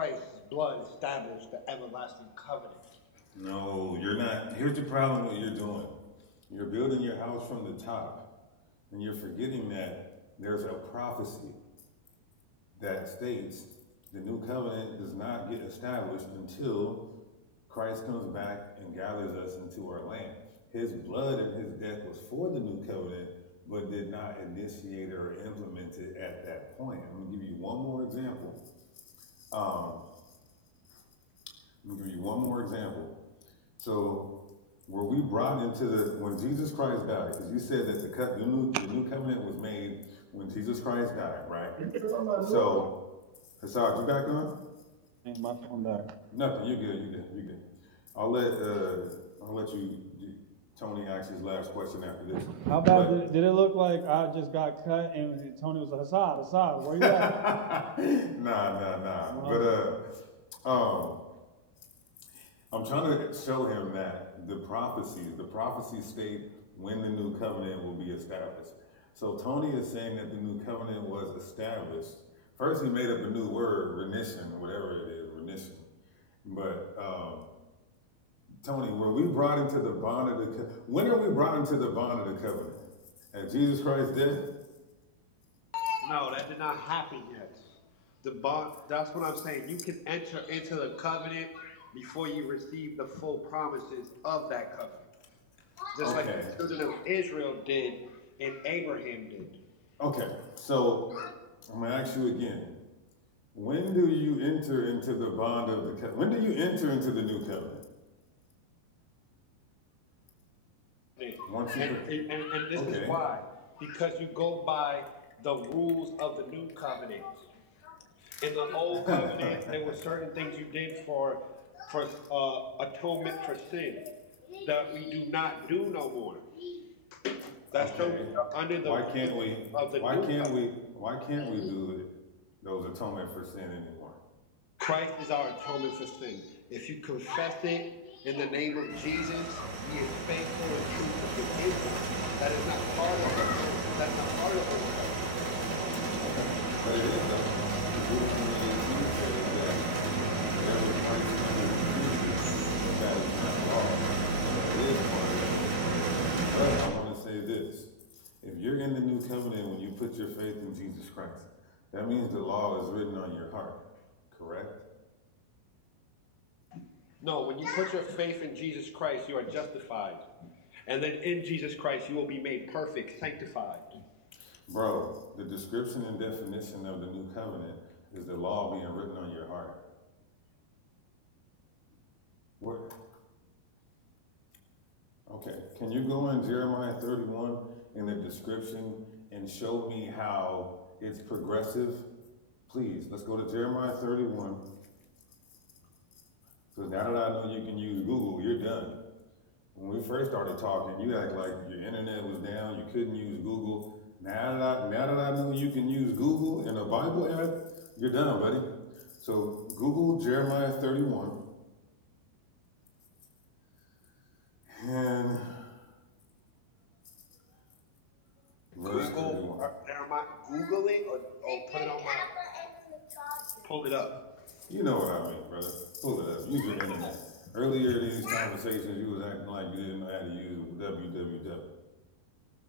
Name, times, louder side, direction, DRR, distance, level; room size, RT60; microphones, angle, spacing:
voice 1, 0.0-2.7 85.7-87.7 88.2-95.0 95.8-96.3 96.6-99.5 101.1-101.3 111.2-113.4 113.8-115.0 115.4-117.5 117.8-121.4 121.7-124.2 124.5-126.8 127.1-129.3 129.7-130.5 131.4-131.7 134.8-145.3 166.7-166.8 167.2-174.0 218.9-224.1 224.6-224.8 226.5-227.1 227.9-228.0 228.2-228.5, left 6 dB, 65° left, 5 dB, 3.0 m, -34 dB
voice 2, 3.3-6.0 6.5-8.1 8.9-10.0 10.4-11.5 12.8-13.6 14.1-17.0 17.7-20.3 20.7-23.3 23.6-28.5 29.5-30.0 31.8-33.1 33.8-34.2 34.9-41.7 42.5-42.8 43.6-44.5 46.3-47.6 48.1-50.3 50.8-52.5 52.9-53.1 56.9-60.2 60.6-61.1 62.3-66.4 66.8-68.6 69.2-72.1 72.6-75.8 76.4-77.5 78.6-82.9 83.3-84.4 96.0-96.5 100.0-101.0 101.7-102.7 103.5-107.8 111.5-112.0 112.8-113.1 118.3-118.4 119.1-119.5 119.8-120.1 127.8-128.3 128.8-129.6 130.0-132.0 132.6-134.1 143.2-143.5 146.2-146.6 146.8-147.5 147.9-149.8 150.5-152.4 152.8-154.1 154.5-156.1 156.5-157.8 158.4-161.3 161.9-163.7 164.4-164.7 174.4-177.8 178.1-179.7 182.6-183.0 185.3-187.6 187.9-189.0 189.3-190.7 191.0-192.0 192.7-194.6 196.8-198.9 199.8-203.8 204.2-207.6 208.0-208.6 209.2-211.3 214.7-215.7 218.7-219.6 224.7-227.1 227.5-231.6, left 3 dB, 20° left, 0 dB, 2.4 m, -32 dB
voice 3, 41.8-42.8 45.3-46.1 52.3-57.2 59.3-59.6, right 9 dB, 70° right, 8 dB, 2.0 m, -28 dB
sound 1, 138.9-156.9, right 2 dB, 45° right, 5.0 m, -31 dB
25.5 x 14.0 x 3.8 m, 1.1 s
omnidirectional pair, 4.7 m